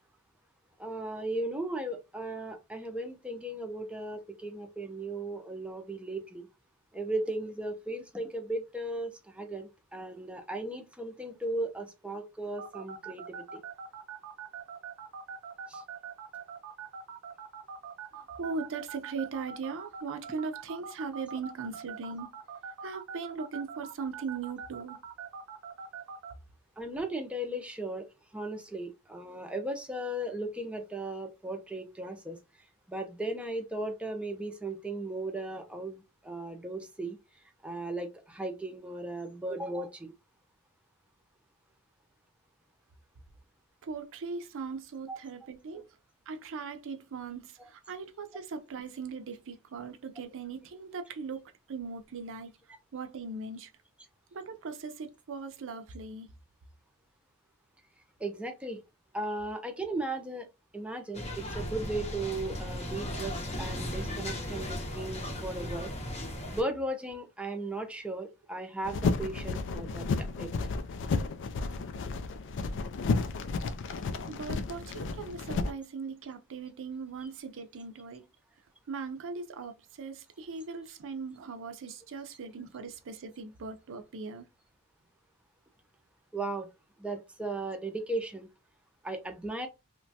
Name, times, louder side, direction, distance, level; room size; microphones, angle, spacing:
voice 1, 0.8-6.5 6.9-13.6 15.7-15.8 26.8-28.0 28.3-32.4 32.9-37.2 37.6-40.1 45.1-45.2 45.7-45.8 47.6-47.7 58.2-58.8 59.1-60.5 60.7-65.9 66.5-70.5 86.3-86.7 87.0-88.5 89.0-89.7, right 2 dB, 5° right, 0.5 m, -36 dB
sound 1, 12.6-26.3, right 7 dB, 90° right, 0.8 m, -43 dB
voice 2, 18.4-22.3 22.8-25.0 43.8-45.8 46.3-51.4 51.7-52.5 52.9-53.7 54.3-56.3 74.3-78.2 78.9-84.5, right 4 dB, 60° right, 0.5 m, -39 dB
sound 2, 61.1-66.6, left 1 dB, 30° left, 0.7 m, -36 dB
Recorder in pocket, 68.8-75.7, left 4 dB, 55° left, 0.4 m, -32 dB
3.0 x 2.2 x 2.7 m
head